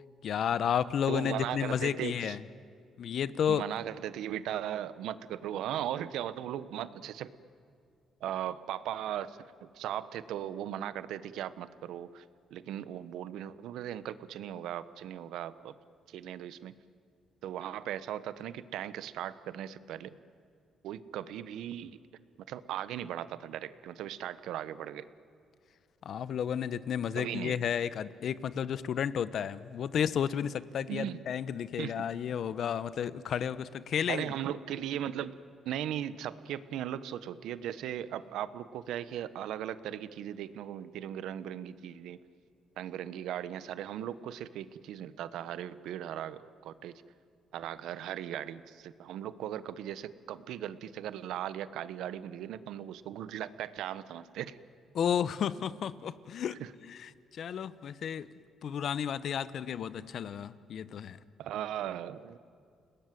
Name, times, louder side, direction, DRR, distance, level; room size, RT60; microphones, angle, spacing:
voice 1, 0.2-2.4 3.0-3.6 26.0-34.3 54.9-58.3 58.6-61.2, left 8 dB, 65° left, 15 dB, 1.0 m, -32 dB
voice 2, 1.1-2.4 3.5-7.3 8.2-12.2 12.5-15.7 16.1-16.7 17.4-20.2 20.8-22.0 22.5-25.1 27.1-27.6 30.9-31.2 31.8-31.9 34.1-35.4 35.6-42.2 42.8-46.9 47.5-54.6 56.6-56.7 61.4-62.4, right 11 dB, 85° right, 14 dB, 1.0 m, -38 dB
30.0 x 20.0 x 9.3 m, 2.4 s
cardioid pair, 90°, 0 cm